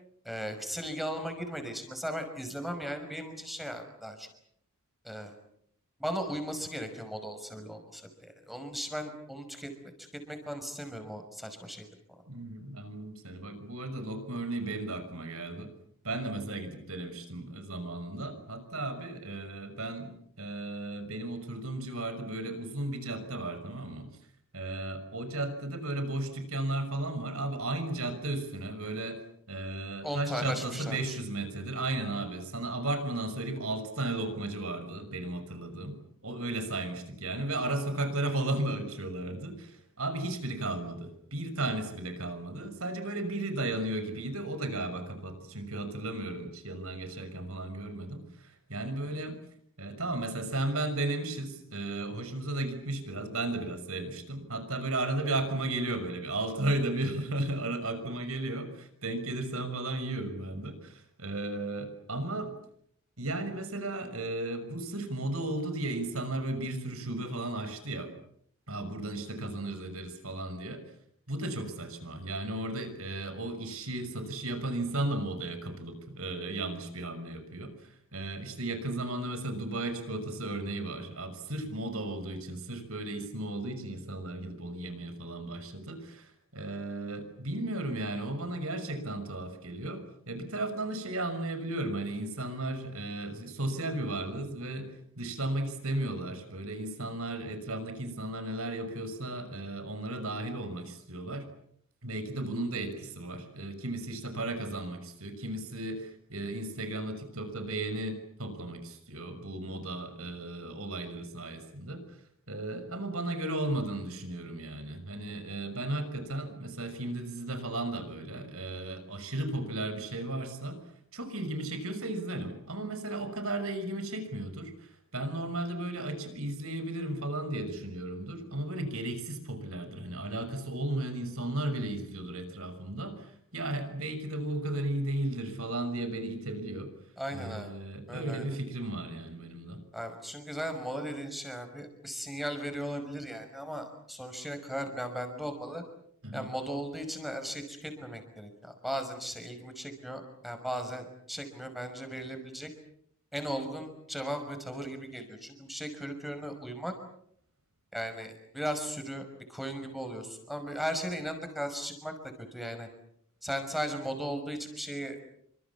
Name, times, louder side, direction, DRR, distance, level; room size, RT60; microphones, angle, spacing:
voice 1, 0.2-4.3 5.0-5.3 6.0-11.9 30.0-31.2 137.2-137.7 138.1-138.6 139.9-145.8 146.3-152.7 153.3-156.9 157.9-162.9 163.4-165.2, equal, ahead, 6 dB, 5.7 m, -37 dB
voice 2, 12.3-15.7 16.0-24.1 24.5-29.2 29.5-49.3 49.8-62.5 63.2-68.1 68.7-70.8 71.3-101.5 102.0-112.0 112.5-120.8 121.1-136.9 137.3-139.8 146.2-146.5, right 2 dB, 75° right, 9 dB, 6.1 m, -35 dB
28.5 x 26.0 x 7.2 m, 0.69 s
head